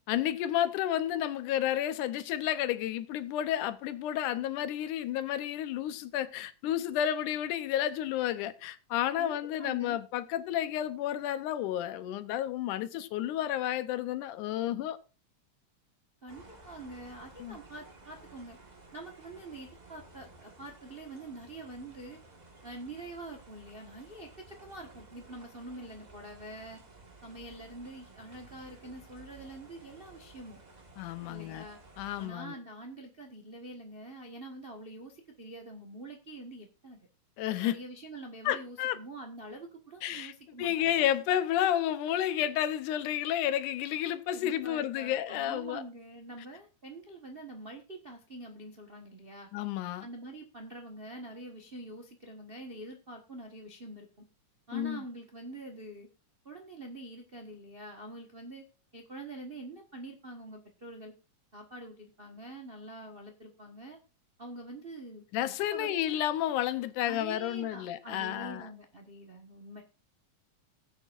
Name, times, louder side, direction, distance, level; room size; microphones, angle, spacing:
voice 1, 0.1-15.0 17.4-17.6 31.0-31.7 32.0-32.5 37.4-37.8 38.5-39.0 40.0-40.3 40.6-45.8 49.5-50.1 54.7-55.0 65.3-68.7, left 11 dB, 90° left, 2.3 m, -31 dB
voice 2, 9.2-10.0 16.2-18.6 18.9-22.2 22.6-26.8 27.2-30.6 31.3-31.8 32.2-37.0 37.6-41.0 44.3-49.5 50.0-54.3 54.7-56.1 56.4-58.7 58.9-61.1 61.5-64.0 64.4-66.2 67.0-69.8, right 2 dB, 75° right, 0.5 m, -45 dB
sound 1, 16.3-32.3, right 2 dB, 35° right, 0.7 m, -55 dB
20.0 x 8.2 x 2.5 m
omnidirectional pair, 3.5 m